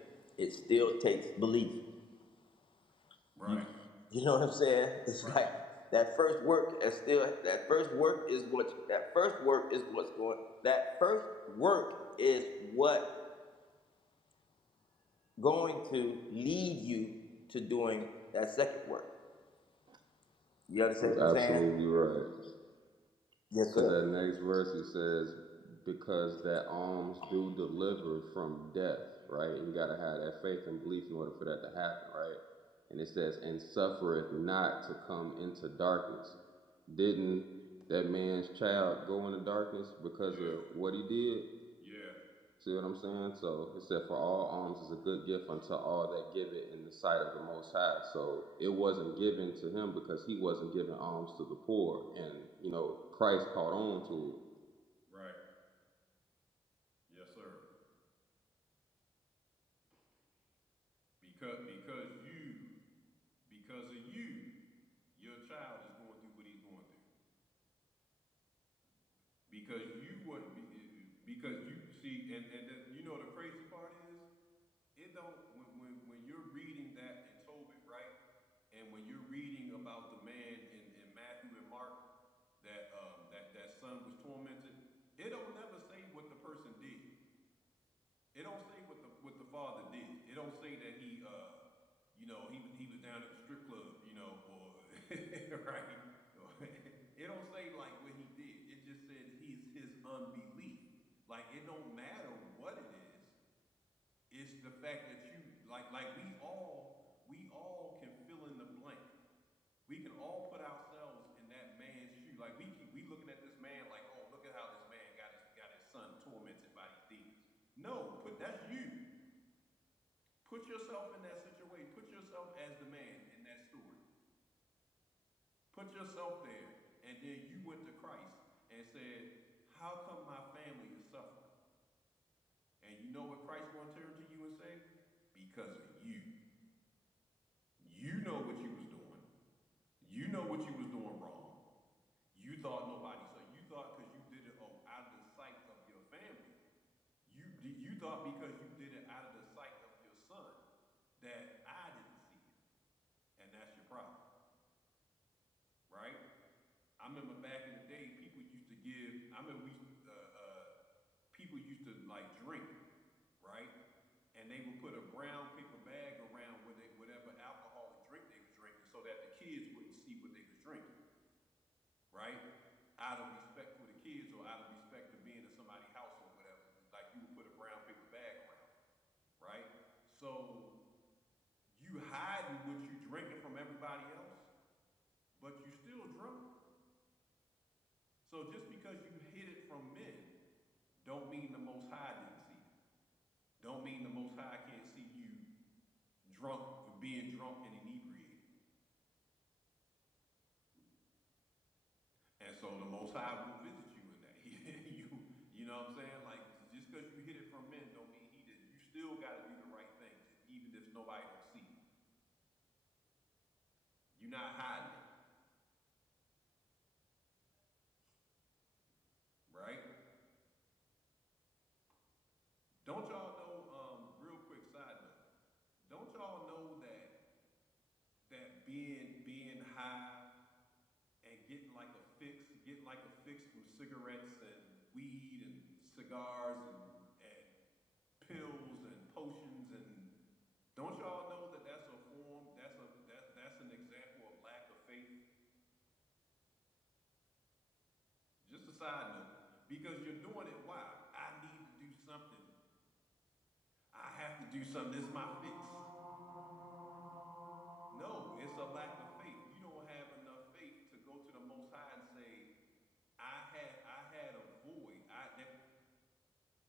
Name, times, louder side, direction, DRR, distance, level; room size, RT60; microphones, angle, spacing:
voice 1, 0.4-1.7 3.5-3.6 4.1-5.4 5.9-10.3 10.6-11.2 11.5-11.8 12.2-13.0 15.4-17.1 17.5-18.1 18.3-19.0 20.7-21.6 23.5-24.0 27.2-27.3, left 5 dB, 55° left, 9 dB, 0.4 m, -32 dB
voice 2, 3.3-3.7 5.2-5.4 40.2-40.6 41.8-42.2 55.1-55.4 57.1-57.6 59.9-60.0 61.2-62.7 63.5-64.5 65.1-67.0 69.5-74.2 75.0-78.1 78.7-81.9 82.6-84.7 85.2-87.0 88.3-91.7 92.1-96.0 96.3-100.8 101.3-103.3 104.3-106.9 107.2-109.0 109.9-117.3 117.8-118.9 120.4-124.0 125.7-126.7 127.0-128.4 128.7-129.3 129.7-131.3 132.8-134.8 135.3-136.2 137.8-139.2 140.0-141.6 142.3-146.5 147.3-150.5 151.2-152.4 153.4-154.1 155.9-156.2 157.0-160.7 161.3-162.6 163.4-163.7 164.3-170.8 172.1-172.4 173.0-178.7 179.4-179.7 180.1-180.7 181.8-184.3 185.4-186.4 188.3-190.3 191.0-192.6 193.6-195.4 196.2-198.3 200.7-200.9 202.4-211.7 214.1-215.0 219.5-219.8 222.9-225.1 225.8-227.1 228.3-230.3 231.2-237.5 238.2-240.1 240.8-244.6 244.9-245.0 248.4-249.3 249.7-252.5 253.9-255.9 257.9-262.5 263.2-265.5, equal, 5° right, 0 dB, 1.5 m, -53 dB
voice 3, 21.0-22.3 23.8-25.4 25.7-29.0 29.3-32.4 32.9-36.3 36.9-37.4 37.9-41.4 42.6-54.4, right 4 dB, 50° right, 8 dB, 0.4 m, -37 dB
sound 1, 255.0-259.5, equal, 25° right, 1.3 m, -54 dB
12.0 x 4.9 x 5.6 m, 1.6 s
wide cardioid pair, 100°, 10 cm